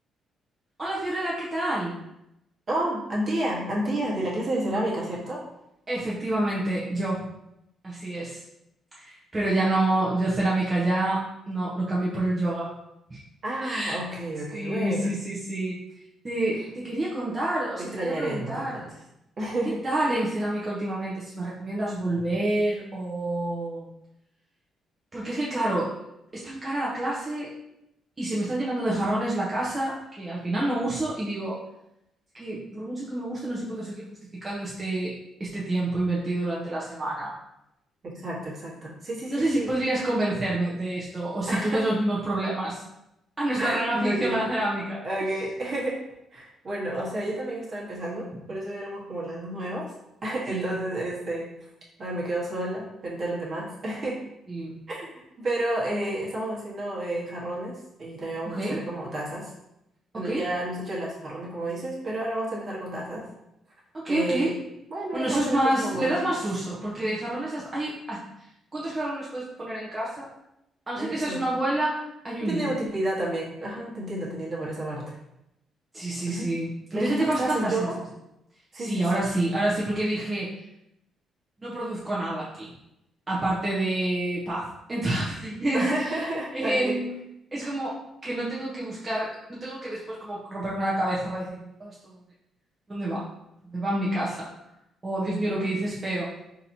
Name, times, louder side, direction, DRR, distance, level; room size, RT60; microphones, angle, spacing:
voice 1, 0.8-1.9 5.9-7.3 7.8-8.4 9.0-12.7 13.1-13.2 13.6-14.0 14.5-15.8 16.2-18.8 19.6-23.8 25.1-26.1 26.3-27.5 28.2-31.6 32.3-35.1 35.4-37.3 39.3-42.8 43.4-45.0 50.5-50.8 54.5-54.8 58.4-58.8 60.1-60.4 63.9-64.5 65.1-68.2 68.7-70.3 70.9-72.7 75.9-77.9 78.8-80.5 81.6-82.7 83.3-86.2 86.5-87.1 87.5-88.0 88.2-92.2 92.9-93.3 93.6-94.5 95.0-96.3, right 1 dB, 25° right, -7 dB, 0.8 m, -28 dB
voice 2, 2.7-5.4 13.4-15.2 17.8-18.9 19.4-19.8 38.0-39.7 41.5-41.8 43.6-44.4 45.0-46.0 46.3-49.9 50.2-51.5 52.0-54.2 54.9-59.5 60.1-63.3 64.1-64.5 64.9-66.2 71.0-71.4 72.4-75.1 76.2-76.5 76.9-77.9 78.7-79.3 85.7-87.0 95.2-95.7, right 1 dB, 45° right, -5 dB, 1.3 m, -30 dB
3.9 x 2.9 x 2.7 m, 0.85 s
cardioid pair, 90°, 0 cm